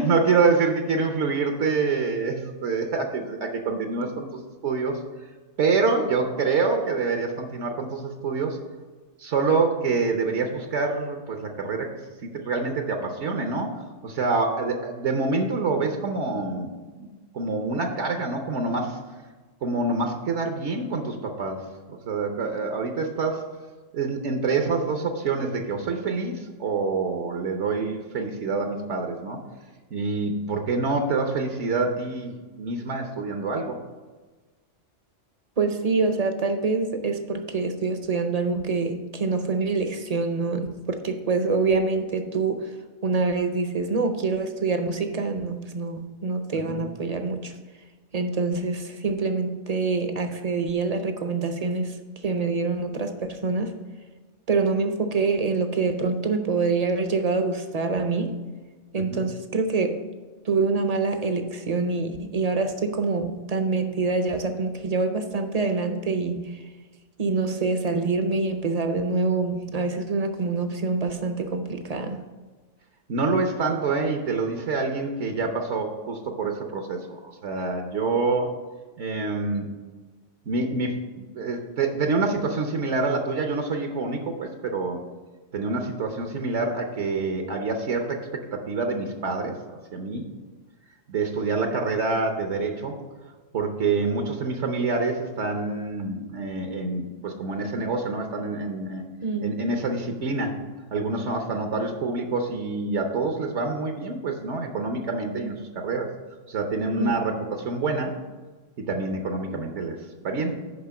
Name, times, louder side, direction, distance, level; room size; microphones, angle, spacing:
voice 1, 0.0-5.0 5.6-8.6 9.2-11.9 12.2-17.1 17.3-19.0 19.6-23.4 23.9-29.4 29.9-33.8 46.5-46.8 59.0-59.2 73.1-78.5 79.0-79.7 80.5-85.0 85.5-89.6 89.9-90.3 91.1-93.0 93.5-99.0 99.4-100.5 100.9-106.1 106.5-108.1 108.8-110.6, right 3 dB, 70° right, 1.1 m, -26 dB
voice 2, 35.6-42.8 43.0-47.6 48.1-53.8 54.5-58.4 58.9-60.1 60.4-66.6 67.2-72.2 99.2-99.6 107.0-107.1, right 4 dB, 45° right, 0.6 m, -26 dB
6.6 x 5.4 x 6.9 m
omnidirectional pair, 1.3 m